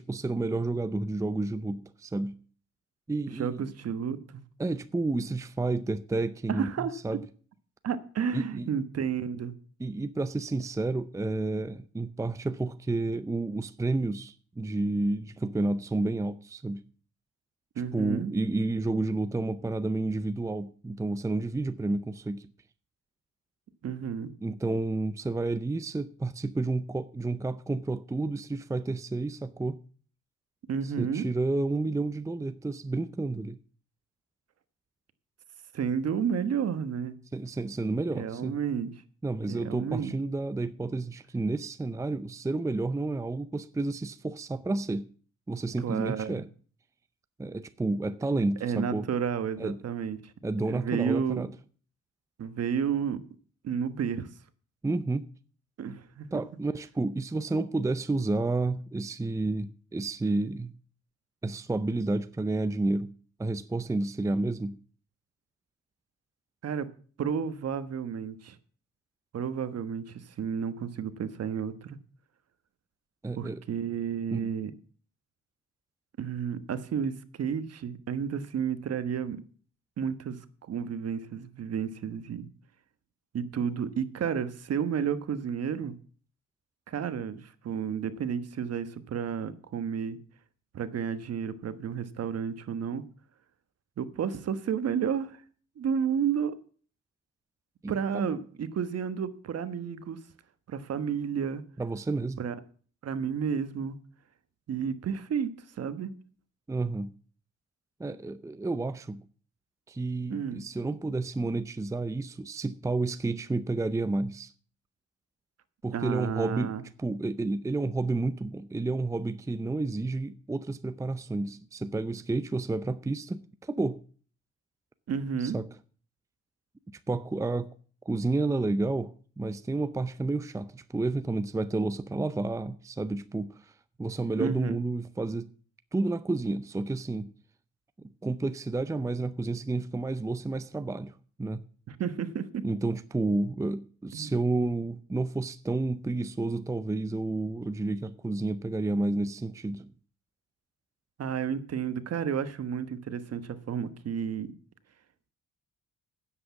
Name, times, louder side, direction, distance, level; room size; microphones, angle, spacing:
voice 1, 0.0-2.4 3.1-3.6 4.6-7.2 8.3-8.7 9.8-16.8 17.9-22.5 24.4-29.8 31.0-33.6 37.3-38.6 39.2-45.1 45.5-46.5 47.4-49.1 49.6-49.8 50.4-51.5 54.8-55.3 55.9-56.0 56.3-60.7 61.4-63.1 63.4-64.8 73.2-73.6 74.3-74.5 97.8-98.3 101.8-102.4 106.7-107.1 108.0-109.2 109.9-114.5 115.8-116.7 117.0-124.0 125.4-125.7 127.1-127.7 128.1-133.7 134.0-135.5 135.9-137.3 138.0-141.6 142.6-149.9, right 2 dB, 10° right, 0.5 m, -30 dB
voice 2, 3.4-4.4 6.5-6.9 7.8-9.5 17.8-18.3 23.8-24.3 30.7-31.2 35.7-37.2 38.1-38.9 39.5-40.1 45.8-46.4 48.6-50.3 50.7-51.5 52.4-53.2 53.6-54.3 55.8-56.3 66.6-66.9 67.2-68.6 69.3-72.0 73.4-74.7 76.2-79.4 80.0-80.4 80.7-82.5 83.3-85.9 86.9-90.2 90.7-93.0 94.0-95.4 95.8-96.5 97.9-100.2 100.7-101.6 102.4-102.5 103.0-104.0 104.7-105.5 105.8-106.1 110.3-110.6 115.9-116.8 125.1-125.6 134.4-134.8 141.9-142.6 144.1-144.3 151.2-154.5, right 7 dB, 55° right, 1.2 m, -31 dB
9.9 x 8.0 x 7.1 m
cardioid pair, 90°, 30 cm